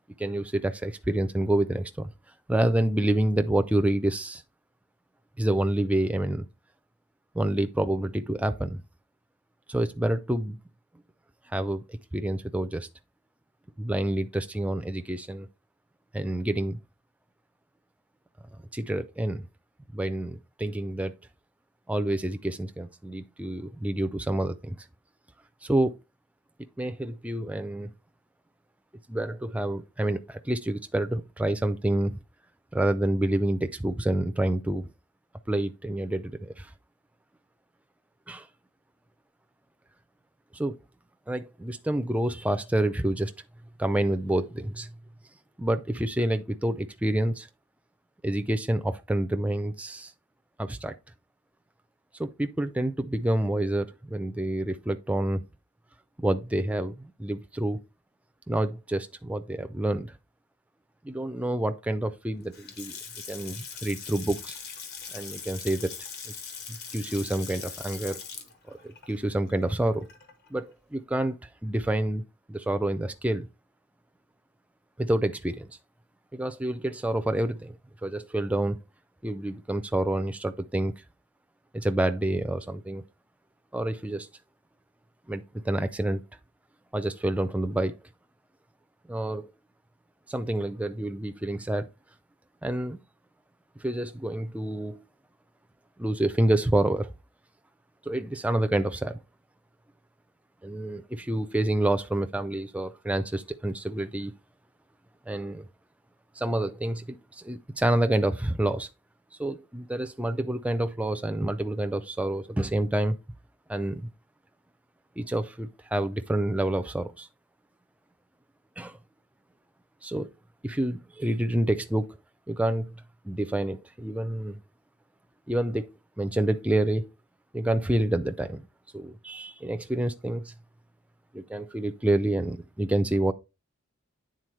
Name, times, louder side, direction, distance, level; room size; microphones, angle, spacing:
voice 1, 0.2-2.1 2.5-4.4 5.4-6.4 7.3-8.8 9.7-10.6 11.5-12.9 13.8-15.5 16.1-16.8 18.7-19.5 19.9-21.1 21.9-24.8 25.6-26.0 26.8-27.9 29.1-32.2 32.7-34.9 35.5-36.7 38.3-38.5 40.5-40.8 41.3-43.3 43.8-44.9 45.6-47.5 48.2-50.1 50.6-50.9 52.2-55.4 56.2-57.8 58.5-60.2 61.0-63.0 63.3-64.6 65.1-65.9 66.3-66.4 66.7-68.2 68.7-70.1 70.5-71.4 71.6-72.2 72.5-73.5 75.0-75.7 76.3-77.8 78.0-78.8 79.2-80.9 81.7-83.0 83.7-84.3 85.3-86.2 86.9-87.9 89.1-89.5 90.3-91.9 92.6-93.0 93.8-95.0 96.0-97.1 98.1-99.2 100.6-104.3 105.3-105.6 106.4-108.9 109.4-113.2 113.7-114.1 115.2-117.3 118.8-119.0 120.0-120.3 120.6-122.1 122.5-122.9 123.2-124.6 125.5-125.9 126.2-127.1 127.5-128.6 128.9-130.5 131.3-133.3, right 1 dB, 5° right, 0.3 m, -28 dB
Water tap faucet / Sink (filling or washing) / Splash splatter, 62.4-70.5, left 6 dB, 45° left, 1.0 m, -41 dB
9.0 x 3.9 x 3.2 m
head